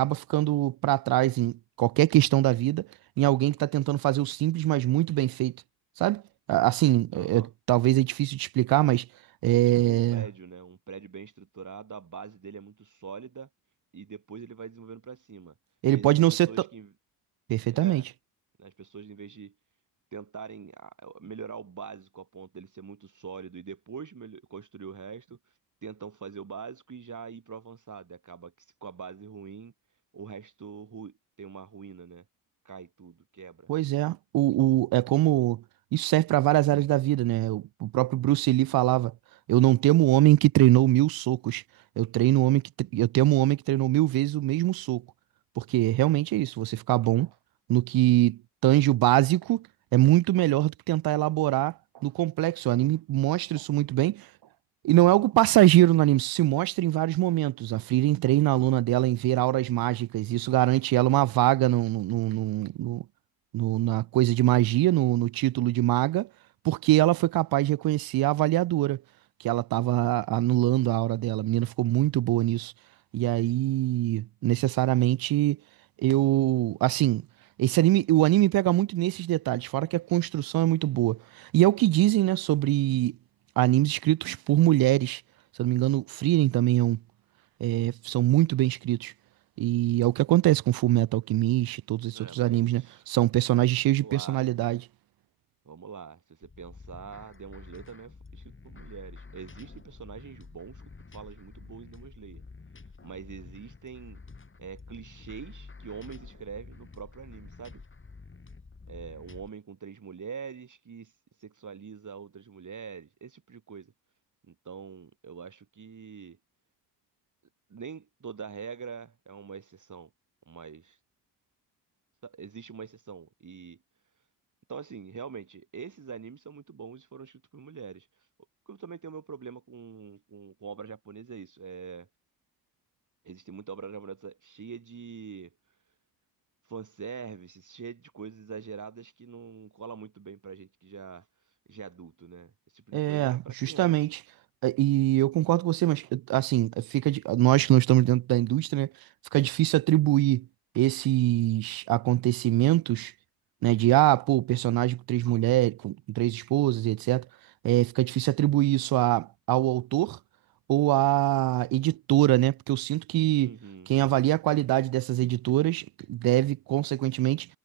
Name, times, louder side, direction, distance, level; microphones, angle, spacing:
voice 1, 0.0-2.9 3.2-5.5 6.0-6.2 6.5-9.1 9.4-10.2 15.8-16.7 17.5-18.0 33.7-35.6 35.9-39.1 39.5-41.6 42.0-45.0 45.6-47.3 47.7-49.7 49.9-51.7 52.0-54.3 54.8-63.0 63.5-66.3 66.6-69.0 69.4-72.7 73.1-75.6 76.0-77.2 77.6-83.2 83.6-85.2 85.6-87.0 87.6-89.1 89.6-94.8 142.9-144.2 144.6-148.9 149.3-150.5 150.8-153.1 153.6-157.3 157.6-160.2 160.7-163.5 163.9-167.5, right 15 dB, 65° right, 0.5 m, -23 dB
voice 2, 7.1-7.5 9.4-13.5 13.9-15.5 15.9-16.9 17.7-18.1 18.6-19.5 20.1-29.7 30.1-32.2 32.6-33.7 92.1-93.1 93.3-93.4 94.0-94.4 95.6-102.4 102.8-104.2 104.6-107.8 108.9-113.9 114.5-116.4 117.7-120.1 120.5-121.0 122.2-123.8 124.2-124.3 124.7-128.3 128.7-132.1 133.2-135.8 136.6-144.1 163.4-163.9, right 6 dB, 50° right, 5.9 m, -43 dB
sound 1, 46.5-46.6 47.2-47.4 48.0-48.2 48.6-48.9 49.4-49.6 50.4-50.6 51.2-51.4 51.9-52.2 52.8-53.0 53.5-53.8 54.4-54.6 55.3-55.5, right 12 dB, 85° right, 2.5 m, -56 dB
sound 2, 96.4-109.5, left 4 dB, 30° left, 4.9 m, -48 dB
cardioid pair, 80°, 38 cm